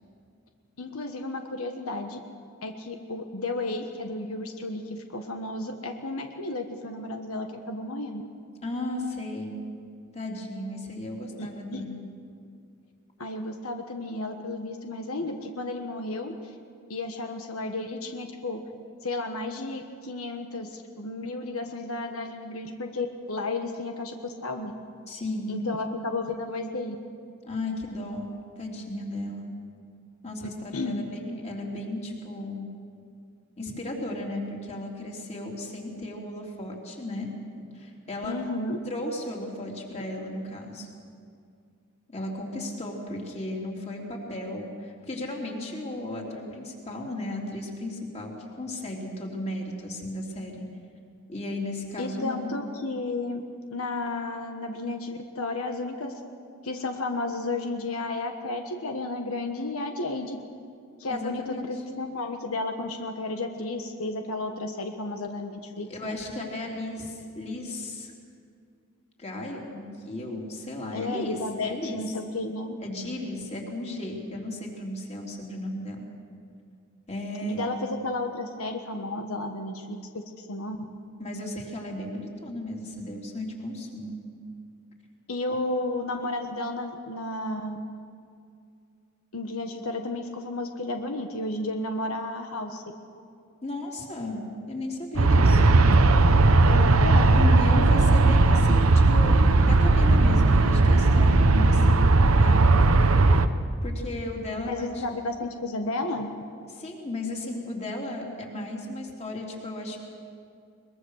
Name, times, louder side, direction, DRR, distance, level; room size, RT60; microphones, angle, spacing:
voice 1, 0.8-2.2 2.6-8.2 11.4-11.9 13.2-16.5 16.9-18.6 19.0-24.7 25.5-27.0 30.7-31.0 38.2-38.8 52.0-53.4 53.7-56.1 56.6-60.3 61.0-66.2 70.9-72.7 77.5-80.8 85.3-87.8 89.3-92.8 96.7-97.4 104.6-106.3, left 2 dB, 90° left, 4 dB, 1.4 m, -32 dB
voice 2, 8.6-9.5 10.1-12.0 25.1-25.6 27.4-28.3 28.6-29.5 30.2-32.7 33.6-37.3 37.7-38.4 38.9-40.9 42.1-50.7 51.3-52.5 61.1-61.6 65.9-68.1 69.2-72.0 72.8-76.1 77.1-77.8 81.2-84.2 85.5-85.6 93.6-94.4 94.7-95.6 97.3-102.6 103.8-105.0 106.7-110.0, left 1 dB, 30° left, -1 dB, 3.4 m, -35 dB
Aircraft, 95.2-103.5, right 2 dB, 80° right, 0.9 m, -18 dB
23.0 x 21.5 x 6.5 m, 2.3 s
head